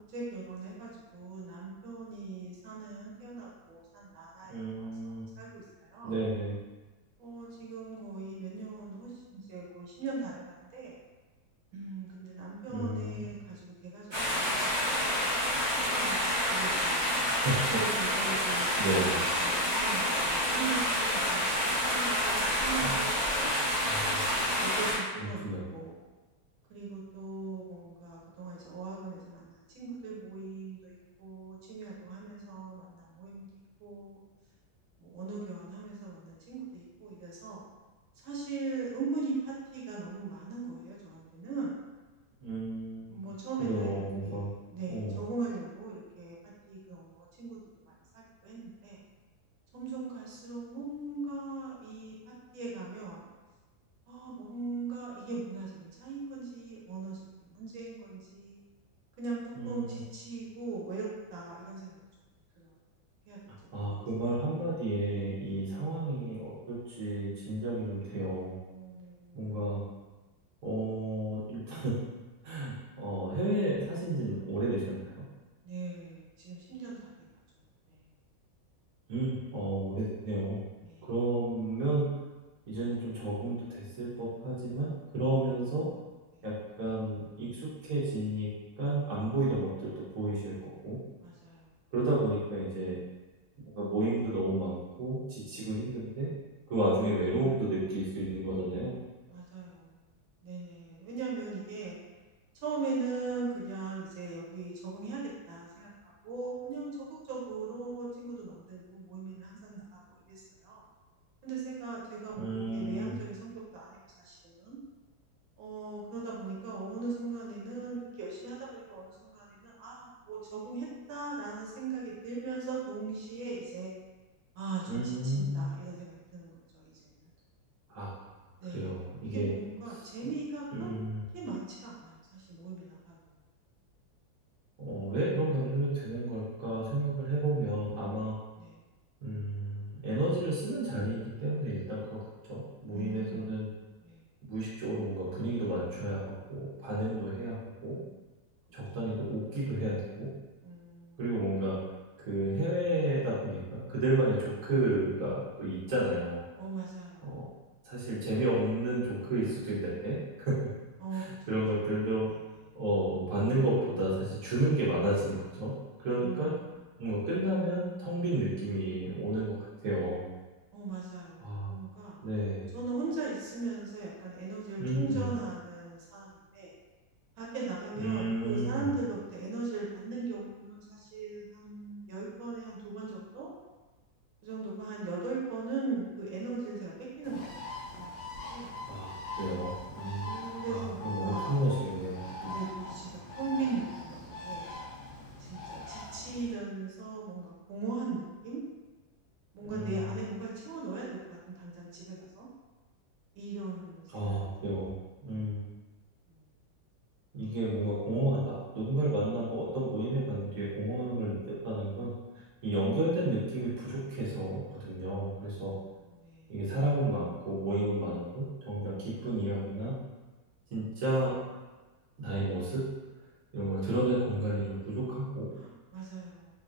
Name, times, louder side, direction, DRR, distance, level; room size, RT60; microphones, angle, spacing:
voice 1, 0.1-6.1 7.2-9.1 9.5-11.0 11.7-14.8 16.0-17.1 17.7-23.1 23.4-23.6 24.6-26.0 26.7-33.5 33.8-34.2 35.0-37.6 38.2-41.8 43.1-46.4 46.7-47.6 48.1-49.0 49.7-53.2 54.1-58.6 59.2-62.0 62.6-62.7 63.3-63.4 63.8-64.0 68.7-69.8 75.6-77.1 77.9-78.0 80.8-81.1 86.3-86.4 91.2-91.7 99.3-99.9 100.4-102.0 102.6-107.0 107.3-110.0 110.3-110.8 111.4-112.5 112.7-114.8 115.6-123.9 124.6-127.3 128.6-130.9 131.3-133.2 138.6-138.8 142.9-143.5 144.0-144.2 150.6-151.2 156.6-157.4 161.0-161.5 162.3-162.4 166.2-166.5 170.7-172.2 172.7-176.7 177.4-183.5 184.4-188.2 188.5-188.7 190.0-191.6 192.4-194.7 195.4-198.6 199.5-202.5 203.3-204.5 205.2-205.4 206.3-206.4 215.6-215.8 216.2-216.5 218.9-219.2 225.5-226.5, right 4 dB, 85° right, -4 dB, 1.6 m, -39 dB
voice 2, 4.5-5.3 6.0-6.6 12.7-13.3 17.4-17.5 18.8-19.2 22.8-23.0 23.9-24.2 25.4-25.6 42.4-43.0 43.6-44.5 44.9-45.2 59.5-60.0 63.7-68.5 69.3-69.8 70.6-72.0 72.4-75.2 79.1-80.6 81.0-82.1 82.7-85.8 86.4-88.5 88.8-91.0 91.9-93.0 93.8-96.3 96.7-98.9 112.4-113.1 124.9-125.7 127.9-128.1 128.7-129.5 130.7-131.2 134.8-138.3 139.2-142.2 142.5-143.7 144.4-146.2 146.5-148.0 148.7-150.3 151.2-151.8 152.3-156.4 157.2-157.4 157.8-160.6 161.1-162.3 162.7-165.7 166.0-166.5 167.0-169.6 169.8-170.3 171.4-171.7 172.2-172.7 174.8-175.3 178.0-178.9 188.9-190.3 190.7-192.5 199.7-200.1 204.1-204.9 205.2-205.6 207.3-211.4 211.6-212.1 212.6-215.7 216.5-219.9 220.7-221.3 222.2-222.9 223.5-225.5, right 1 dB, 50° right, -8 dB, 1.3 m, -32 dB
sound 1, 14.1-25.0, equal, 35° right, 0.4 m, -28 dB
Bird, 187.2-196.5, left 2 dB, 70° left, 1.0 m, -42 dB
3.5 x 3.1 x 2.5 m, 1.2 s
omnidirectional pair, 2.1 m